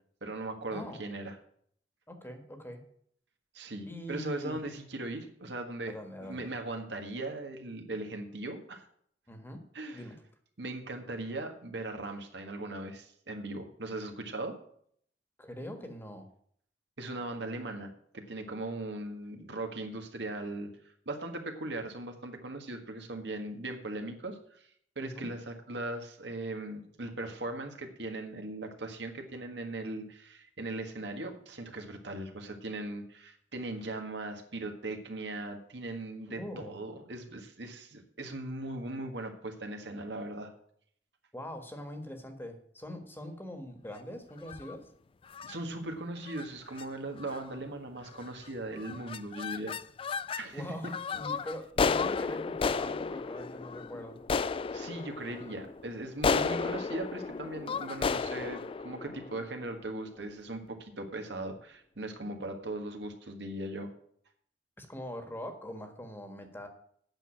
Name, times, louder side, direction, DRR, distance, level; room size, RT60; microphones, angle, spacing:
voice 1, 0.2-1.3 3.5-5.9 6.2-8.8 9.7-10.0 10.6-14.6 17.0-20.7 21.0-24.7 24.9-40.5 45.4-49.7 50.4-50.9 54.7-63.9, right 2 dB, 75° right, 5 dB, 1.6 m, -39 dB
voice 2, 2.1-2.8 3.9-4.6 5.9-6.5 9.3-9.6 9.9-10.1 15.4-16.3 25.0-25.3 36.3-36.8 41.3-44.8 50.5-50.9 51.1-54.7 64.8-66.7, left 1 dB, 10° left, 6 dB, 1.5 m, -43 dB
sound 1, 44.4-44.8 45.3-45.6 46.3-46.5 46.8-46.9 47.2-47.6 48.1-48.5 48.8-50.5 50.8-60.0, left 5 dB, 30° left, 0.3 m, -33 dB
8.9 x 6.2 x 8.5 m, 0.64 s
head